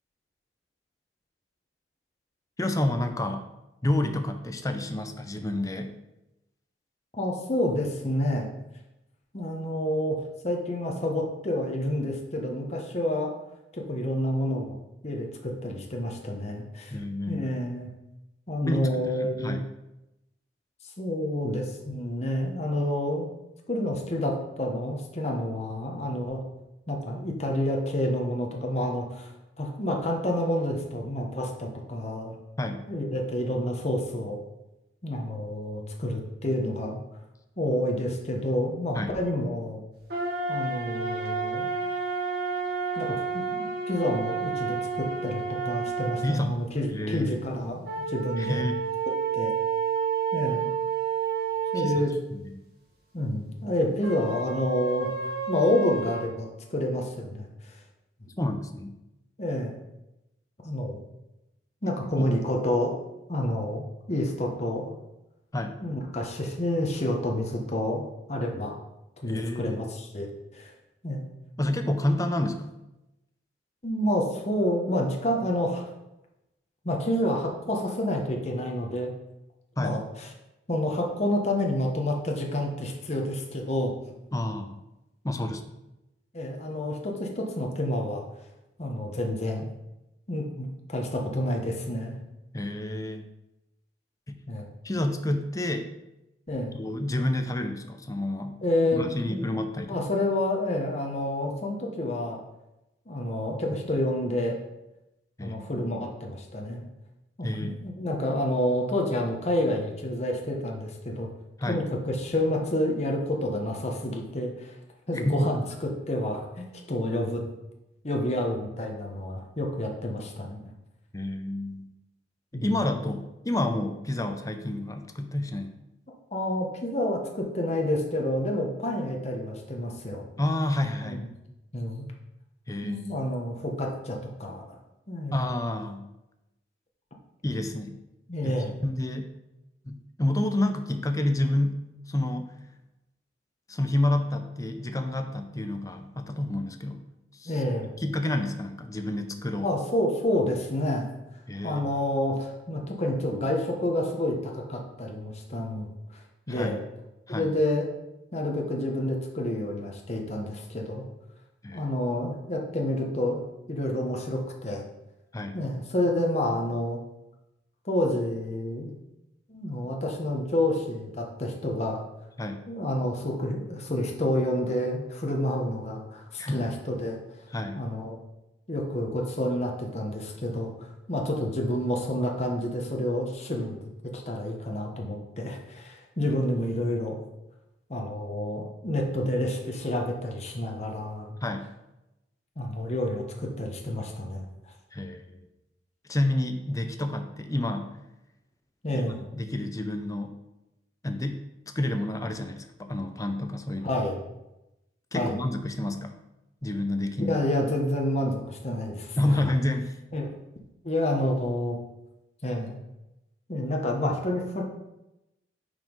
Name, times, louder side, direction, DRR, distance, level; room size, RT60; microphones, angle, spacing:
voice 1, 2.6-3.4 3.8-5.9 16.9-17.5 18.7-19.6 32.6-32.9 38.9-39.1 46.2-46.6 46.9-47.4 48.4-48.8 51.7-51.9 52.3-52.5 58.4-59.0 61.9-62.3 65.5-65.7 69.3-69.8 71.6-72.7 79.8-80.0 84.3-84.8 85.2-85.8 92.5-93.2 94.3-94.4 94.8-95.9 96.7-98.6 98.9-100.0 105.4-106.1 107.4-107.8 111.6-111.8 115.2-115.5 121.1-121.9 122.5-125.8 130.4-131.2 132.7-133.0 135.3-136.1 137.4-138.0 138.4-139.3 139.9-142.5 143.7-147.6 148.0-149.7 151.5-151.8 156.5-156.8 157.3-157.5 161.6-161.9 165.3-165.6 172.4-172.6 176.4-176.7 177.5-177.8 191.4-191.7 194.9-195.4 196.1-197.9 199.3-200.3 201.0-201.4 201.7-203.9 205.1-206.2 206.6-207.4 209.2-209.9, left 1 dB, 20° left, 7 dB, 0.6 m, -29 dB
voice 2, 7.1-8.5 9.3-10.2 10.4-13.3 13.7-14.8 15.0-17.0 17.3-17.9 18.5-19.6 21.0-23.3 23.7-26.4 26.9-29.3 29.6-32.3 32.9-34.4 35.0-37.0 37.6-39.8 40.5-41.7 43.0-48.6 49.3-49.5 50.3-50.6 51.7-52.1 53.1-55.1 55.5-57.8 59.4-59.8 60.6-61.0 61.8-63.0 63.3-64.9 65.8-68.7 69.2-70.7 71.0-71.3 73.8-75.9 76.8-79.1 79.8-80.3 80.7-83.9 86.3-88.2 88.8-89.7 90.3-92.2 94.5-94.7 96.5-96.7 98.6-99.0 99.3-99.4 99.9-102.4 103.1-104.6 105.4-106.8 107.4-111.3 111.7-114.8 115.1-117.4 118.0-120.6 122.5-122.7 126.3-130.3 131.1-131.3 131.7-132.0 132.8-134.6 135.1-135.4 138.3-138.7 147.5-147.9 149.6-151.1 151.6-156.2 156.5-156.8 157.3-157.9 158.3-161.0 161.7-164.8 165.5-167.0 167.8-169.0 169.5-172.0 172.7-177.2 177.7-178.2 178.7-183.8 184.1-187.2 187.9-191.3 192.6-194.4 198.8-199.2 203.8-204.2 205.1-205.3 207.3-209.5 210.1-210.3 210.8-211.8 212.4-212.8 213.5-214.6, left 1 dB, 40° left, 1 dB, 1.1 m, -29 dB
sound 1, 40.1-46.3 47.9-52.1 54.0-56.2, right 5 dB, 60° right, 1.7 m, -30 dB
5.7 x 5.0 x 5.4 m, 0.93 s
head